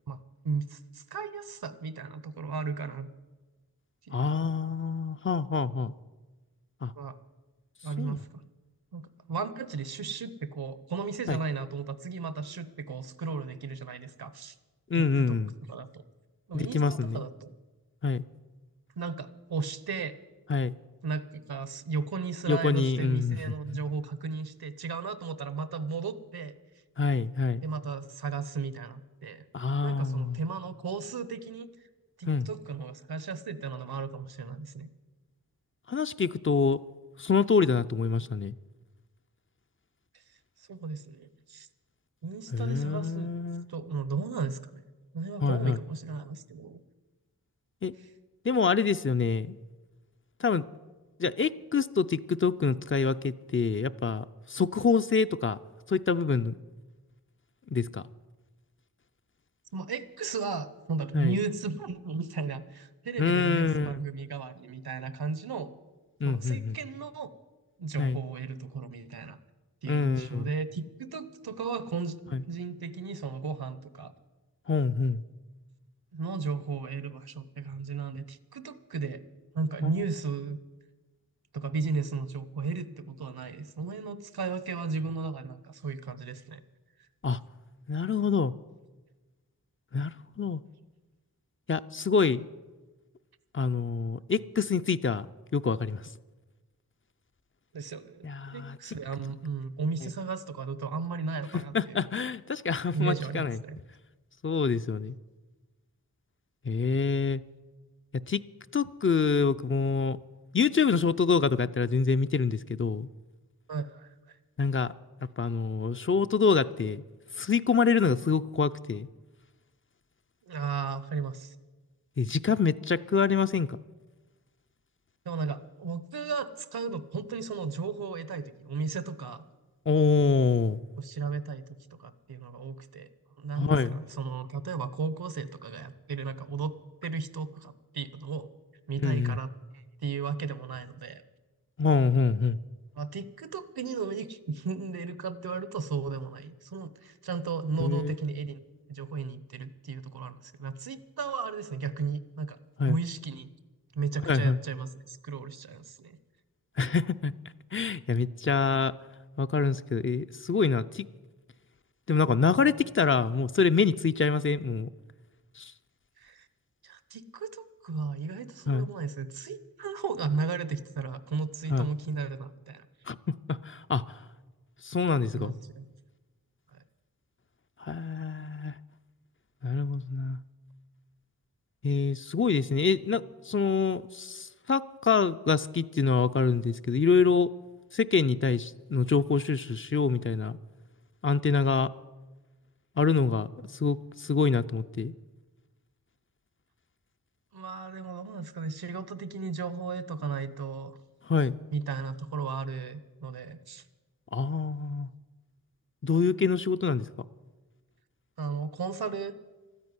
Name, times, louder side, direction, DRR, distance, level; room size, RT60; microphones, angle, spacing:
voice 1, 0.4-3.1 4.1-4.6 7.0-7.2 7.8-8.4 8.9-9.0 9.3-14.5 14.9-15.4 15.7-16.0 16.5-17.5 19.0-20.1 21.0-26.5 27.6-29.4 29.8-31.7 32.2-34.9 40.7-41.7 42.2-43.3 43.7-44.8 45.1-46.8 59.7-65.7 66.2-67.3 67.8-69.4 69.8-74.1 76.1-79.2 79.5-80.6 81.5-86.6 97.7-102.1 102.9-103.8 113.7-114.1 120.5-121.5 125.3-129.4 131.0-131.6 132.0-133.1 133.4-138.5 138.9-139.5 140.0-141.2 143.0-148.6 148.9-152.6 152.9-153.5 153.9-156.2 166.2-166.5 166.8-172.9 175.3-175.9 176.7-176.8 197.5-200.9 201.7-203.8 208.4-209.3, right 5 dB, 80° right, 15 dB, 0.8 m, -35 dB
voice 2, 4.1-5.9 6.8-6.9 8.0-8.2 11.3-11.4 14.9-15.5 16.5-17.2 18.0-18.2 20.5-20.7 22.5-23.4 27.0-27.6 29.5-30.4 32.3-32.5 35.9-36.8 37.2-38.5 42.5-43.7 45.4-45.8 47.8-47.9 48.4-49.6 50.4-50.6 51.2-55.6 55.9-56.5 57.7-58.0 61.1-61.3 63.2-63.9 66.2-66.8 68.0-68.2 69.9-70.5 72.3-72.4 74.7-75.2 80.0-80.1 87.2-87.4 87.9-88.5 89.9-90.6 91.7-92.5 93.5-95.3 95.5-96.0 98.2-98.8 101.5-103.6 104.4-105.2 106.7-107.4 108.3-108.4 108.7-110.2 110.5-113.1 114.6-114.9 115.4-117.0 117.4-119.1 122.2-123.7 129.9-130.8 133.6-134.0 139.0-139.4 141.8-142.6 147.8-148.1 152.8-153.0 154.3-154.6 156.8-157.3 157.7-158.9 159.4-161.0 162.1-164.9 165.6-165.7 168.7-168.9 171.7-171.9 173.1-173.2 173.5-174.0 174.8-175.5 177.8-178.7 179.6-180.4 181.8-187.5 187.9-190.6 191.2-191.9 193.0-193.5 193.8-195.1 201.3-201.5 204.3-205.1 206.0-207.1, left 5 dB, 35° left, 14 dB, 0.4 m, -26 dB
13.0 x 9.8 x 9.6 m, 1.2 s
wide cardioid pair, 70°, 37 cm